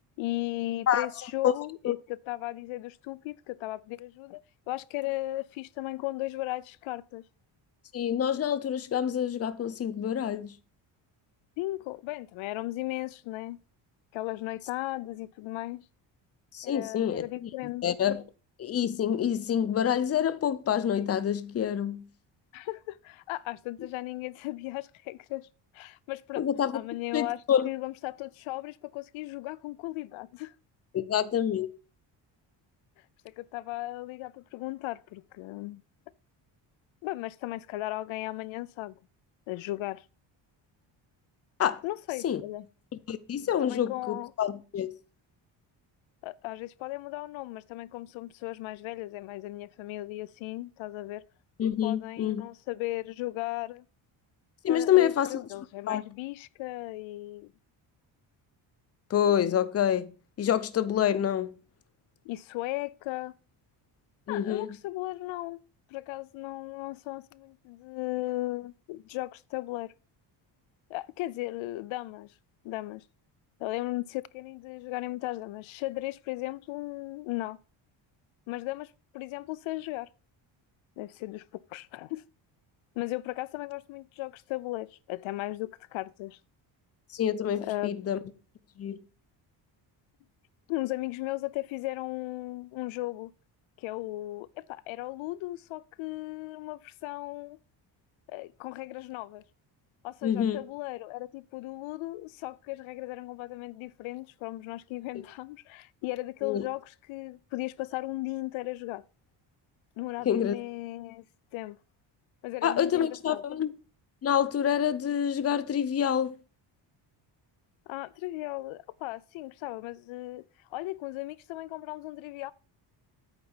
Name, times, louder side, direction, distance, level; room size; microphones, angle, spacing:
voice 1, 0.2-7.2 11.6-13.6 14.1-15.8 16.6-17.8 22.5-25.5 25.7-26.4 26.7-30.5 33.2-35.8 37.0-39.0 39.5-40.1 41.8-42.6 43.6-44.3 46.2-51.3 51.8-53.8 54.7-57.5 62.2-63.3 64.3-65.6 65.9-69.9 70.9-72.3 72.6-73.0 73.6-77.6 78.5-80.1 81.0-82.2 83.0-86.4 87.6-87.9 90.7-93.3 93.8-97.6 98.3-99.4 100.0-109.0 110.0-111.2 111.5-111.8 112.4-113.4 117.9-120.4 120.7-122.5, left 18 dB, 85° left, 0.5 m, -36 dB
voice 2, 7.9-10.5 16.5-17.5 17.8-18.2 18.6-22.0 26.4-26.7 27.1-27.7 30.9-31.7 41.6-41.8 42.2-42.4 43.1-44.9 51.6-52.4 54.6-55.4 55.9-56.0 59.1-60.1 60.4-61.5 64.3-64.8 87.1-88.2 88.8-89.0 100.2-100.6 105.1-105.2 106.4-106.6 110.3-110.5 112.6-113.7 114.2-116.4, left 9 dB, 30° left, 0.6 m, -27 dB
8.9 x 4.0 x 7.1 m
cardioid pair, 130°, 46 cm